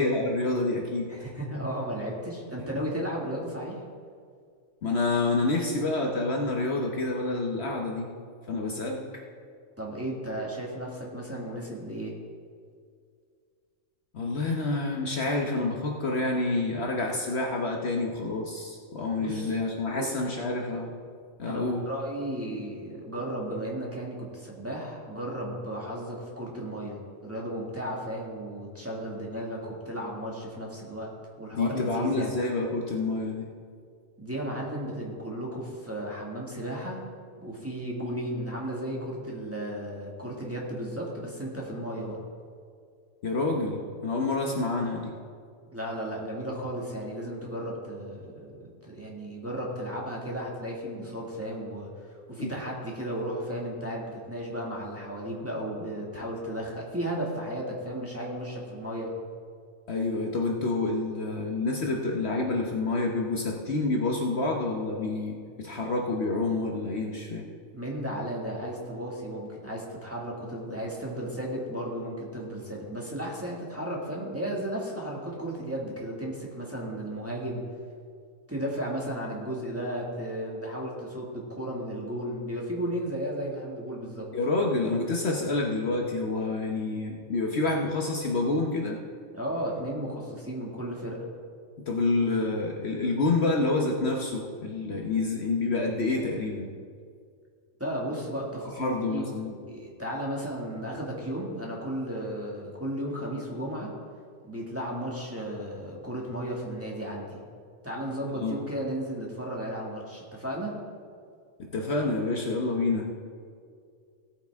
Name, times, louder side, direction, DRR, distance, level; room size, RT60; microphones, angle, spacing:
voice 1, 0.0-1.1 4.8-8.1 8.5-9.1 14.1-20.9 21.4-21.9 31.5-33.5 43.2-45.1 52.4-52.5 59.9-67.5 84.3-89.0 91.9-96.7 98.8-99.5 108.4-108.6 111.6-113.1, left 3 dB, 55° left, 0 dB, 1.2 m, -28 dB
voice 2, 1.1-3.8 9.8-12.2 19.2-19.6 19.9-20.1 21.4-31.1 31.4-32.3 34.2-37.0 37.4-42.2 45.7-59.1 67.7-77.7 78.5-84.3 89.3-91.3 97.8-104.0 104.4-107.4 107.8-110.8, right 1 dB, 10° right, -4 dB, 1.9 m, -34 dB
17.0 x 8.7 x 3.5 m, 2.2 s
omnidirectional pair, 1.4 m